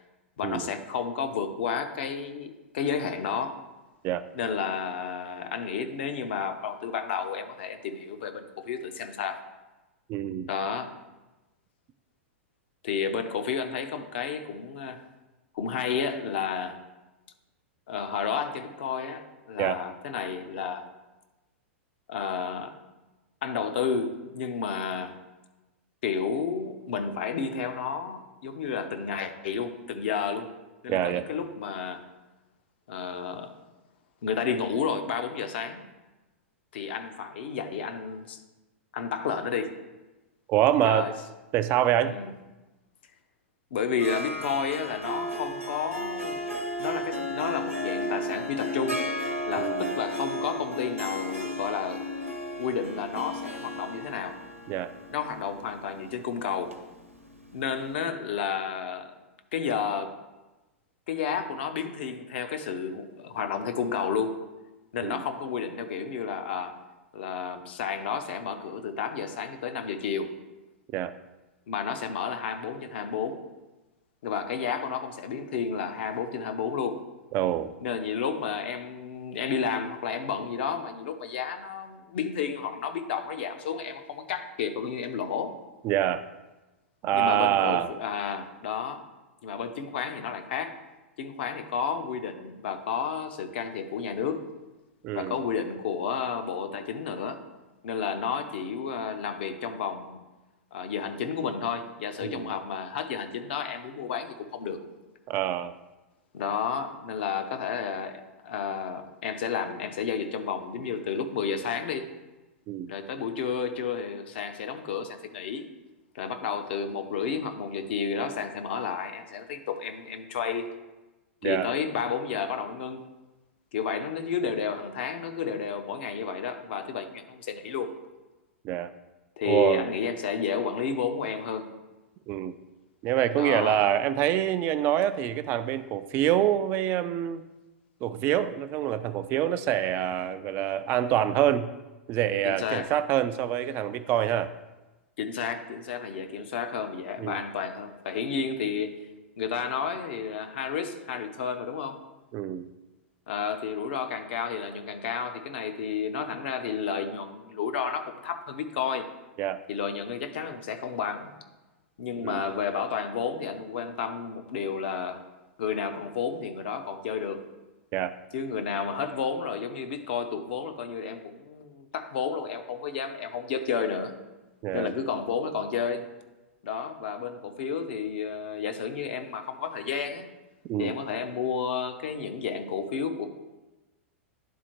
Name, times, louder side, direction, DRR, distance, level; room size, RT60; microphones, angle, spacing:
voice 1, 0.4-3.6 4.3-9.4 10.5-10.9 12.8-15.0 15.5-16.8 17.9-20.9 22.1-22.7 23.4-25.1 26.0-30.5 30.8-32.0 32.9-33.5 34.2-35.9 36.7-38.4 38.9-39.8 40.8-41.1 42.0-42.3 43.7-46.4 46.8-49.0 49.5-52.0 52.6-54.4 55.1-56.8 57.5-59.1 59.5-60.2 61.1-64.4 64.9-66.8 67.1-70.4 71.7-73.4 74.2-77.0 77.8-85.5 87.1-89.1 89.4-90.8 91.2-94.4 95.1-97.4 97.8-100.2 100.7-104.8 106.3-112.1 112.9-115.7 116.1-120.7 121.4-123.0 123.7-127.9 129.4-131.7 133.4-133.8 142.4-142.9 145.2-149.1 149.4-152.0 153.3-159.1 159.7-161.3 162.0-165.2 165.6-167.5 168.3-174.2 174.7-176.1 176.6-180.3 180.8-183.3, left 6 dB, 55° left, 8 dB, 0.7 m, -31 dB
voice 2, 10.1-10.5 19.6-19.8 30.9-31.2 40.5-41.1 41.5-42.2 49.6-49.9 54.7-54.9 65.0-65.2 70.9-71.1 77.3-77.7 85.8-86.2 87.0-87.9 95.0-95.4 102.2-102.5 105.3-105.7 112.7-112.9 121.4-121.7 128.6-128.9 129.5-129.9 132.3-132.6 133.0-137.4 138.0-141.7 142.1-144.5 147.2-147.4 152.3-152.7 159.4-159.6 162.2-162.4 167.9-168.1 174.6-174.9 180.7-180.9, right 11 dB, 30° right, 13 dB, 0.4 m, -26 dB
Harp, 44.0-57.6, left 1 dB, 90° right, 0.9 m, -34 dB
11.0 x 4.1 x 3.0 m, 1.1 s
figure-of-eight pair, 100°, 7 cm